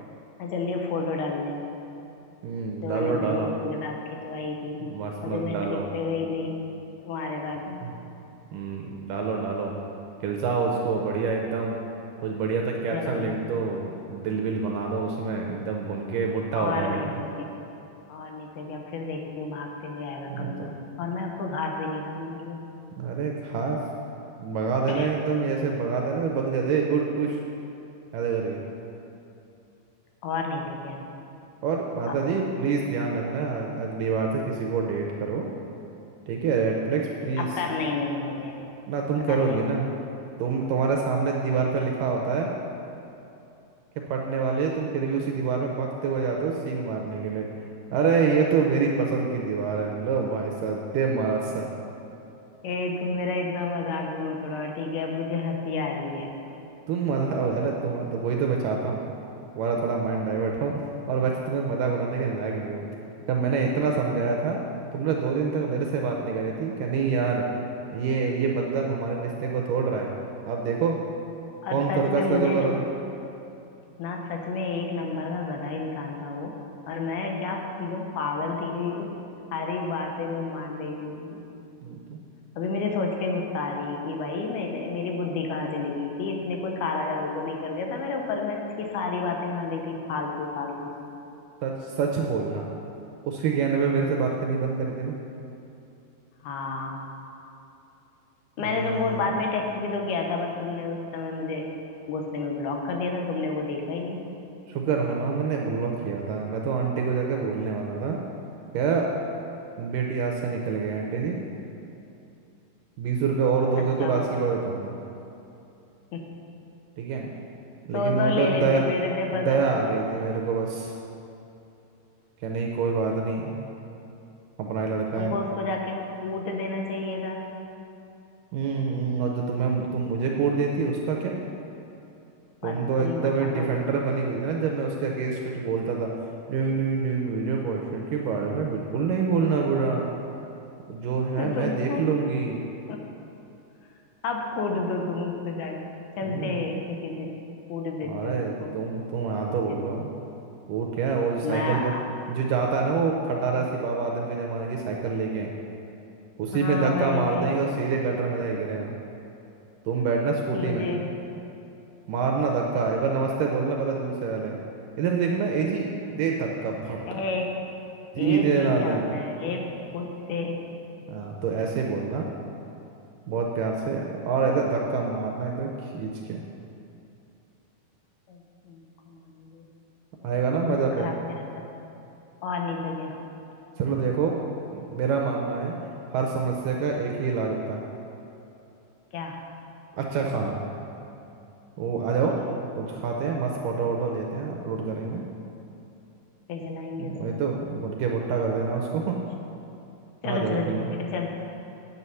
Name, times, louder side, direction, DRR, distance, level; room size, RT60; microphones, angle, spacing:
voice 1, 0.4-1.6 2.8-4.0 4.2-4.8 5.2-6.5 7.0-7.9 11.2-11.3 12.9-13.4 16.5-17.5 18.1-22.6 24.9-25.1 30.2-31.0 32.1-32.5 37.4-38.5 39.3-39.8 52.6-56.3 71.6-72.8 74.0-76.5 76.9-79.1 79.5-81.4 82.6-91.1 96.4-97.0 98.6-101.7 102.1-104.2 114.0-114.2 116.1-116.2 117.9-119.6 125.2-126.0 126.2-127.4 132.6-133.8 141.4-142.0 142.9-143.0 144.2-145.8 146.2-147.4 147.7-148.7 149.7-149.8 151.4-152.0 156.5-157.5 160.5-161.1 167.1-167.5 168.2-169.6 169.9-170.6 178.3-179.6 180.7-181.7 182.4-183.1 185.7-185.9 189.1-189.4 196.5-197.4 200.2-201.5, left 3 dB, 85° left, 2 dB, 2.9 m, -30 dB
voice 2, 2.4-3.5 4.8-5.9 7.8-7.9 8.5-9.7 10.2-11.8 12.2-17.1 20.3-20.7 23.0-23.8 24.4-27.4 28.1-28.6 31.6-35.5 36.3-37.5 38.9-39.9 40.4-42.5 44.1-47.5 47.9-51.7 56.9-59.1 59.6-62.9 63.3-64.6 64.9-67.4 67.9-70.1 70.5-71.0 71.7-72.9 81.8-82.2 91.6-92.7 93.3-95.1 98.6-99.3 104.7-108.2 108.7-109.1 109.8-111.4 113.0-114.9 117.0-117.3 117.9-118.8 119.3-120.9 122.4-123.6 124.6-125.3 128.5-131.4 132.6-136.1 136.5-140.1 140.9-142.6 146.3-146.7 148.0-150.1 150.7-151.9 152.3-155.5 156.4-158.9 159.9-161.1 162.1-164.6 165.0-167.0 168.1-169.2 171.1-172.3 173.3-176.4 180.2-181.1 183.8-184.4 184.7-185.7 186.1-187.8 190.0-190.6 191.8-192.4 192.8-195.3 197.0-199.2 200.2-200.9, right 5 dB, 80° right, 1 dB, 2.0 m, -26 dB
9.5 x 7.5 x 5.6 m, 2.8 s
omnidirectional pair, 4.4 m